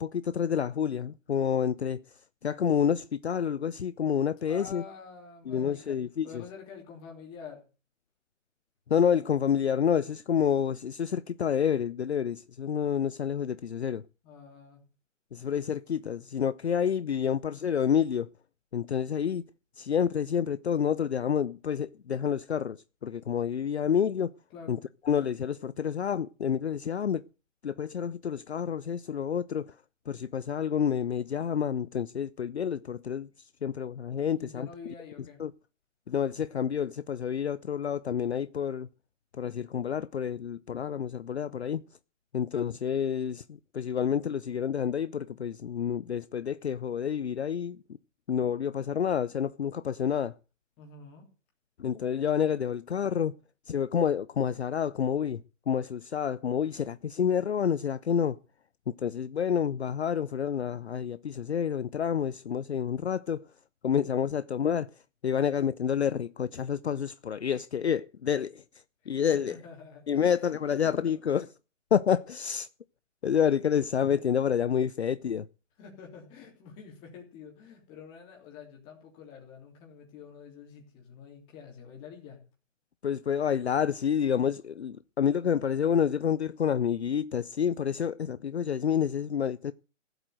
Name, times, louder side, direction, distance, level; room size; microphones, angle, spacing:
voice 1, 0.0-2.0 2.4-4.8 5.5-6.4 8.9-14.0 15.3-18.3 18.7-19.4 19.8-24.3 24.7-24.8 25.1-27.2 27.6-29.8 30.1-33.3 33.6-34.7 35.4-35.5 36.1-38.9 39.4-41.8 42.3-43.4 43.7-47.8 48.3-50.3 51.8-53.3 53.7-58.4 58.9-63.4 63.8-64.9 65.2-68.6 69.1-69.6 70.1-71.5 71.9-72.7 73.2-75.5 83.0-89.7, left 8 dB, 55° left, 0.6 m, -28 dB
voice 2, 4.4-6.0 6.2-7.6 14.2-14.8 24.5-24.8 34.4-35.4 50.8-51.3 69.0-71.0 75.8-82.4, left 6 dB, 10° left, 3.1 m, -47 dB
15.0 x 8.0 x 7.7 m
hypercardioid pair, 165°, 39 cm